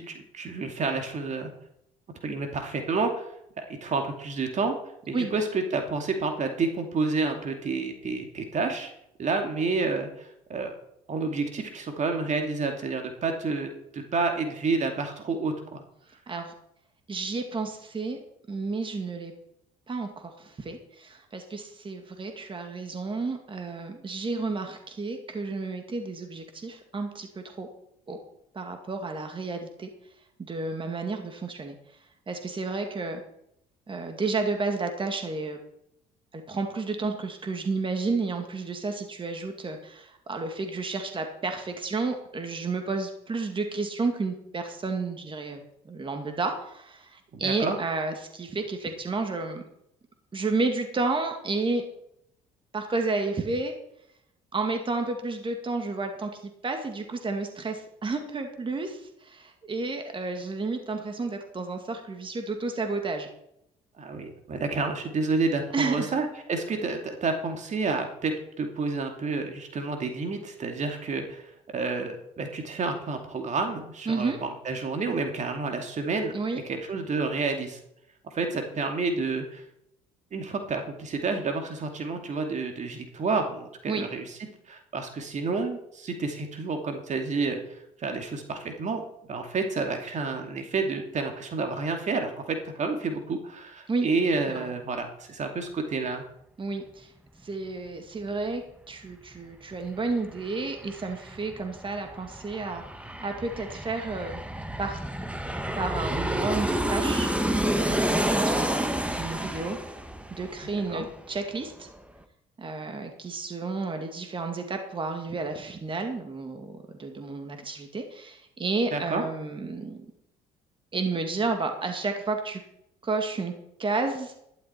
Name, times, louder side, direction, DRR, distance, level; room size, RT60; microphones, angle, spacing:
voice 1, 0.0-1.5 2.2-3.3 3.6-4.8 5.1-8.9 9.2-10.7 11.1-15.8 47.3-47.8 64.0-76.3 76.6-77.8 78.3-79.6 80.3-84.2 84.7-87.6 88.0-89.0 89.3-96.2 110.9-111.1 118.9-119.2, right 4 dB, 45° right, 5 dB, 2.5 m, -29 dB
voice 2, 17.1-18.2 18.5-19.3 19.9-27.7 28.1-28.2 28.5-29.9 30.4-31.8 32.3-33.2 33.9-35.6 36.3-49.6 50.3-51.8 52.7-53.7 54.5-63.3 65.7-66.1 74.1-74.4 76.3-76.6 83.9-84.1 93.9-94.1 94.5-94.7 96.6-97.1 97.4-102.8 103.2-104.4 104.8-105.0 105.8-107.3 107.6-109.8 110.3-111.9 112.6-120.1 120.9-122.6 123.0-123.5 123.8-124.3, right 3 dB, 30° right, 5 dB, 2.4 m, -31 dB
Aircraft, 99.7-99.8 100.1-111.4 111.7-111.8, right 1 dB, 5° right, 1.5 m, -29 dB
12.0 x 12.0 x 4.5 m, 0.76 s
supercardioid pair, 65°, 17 cm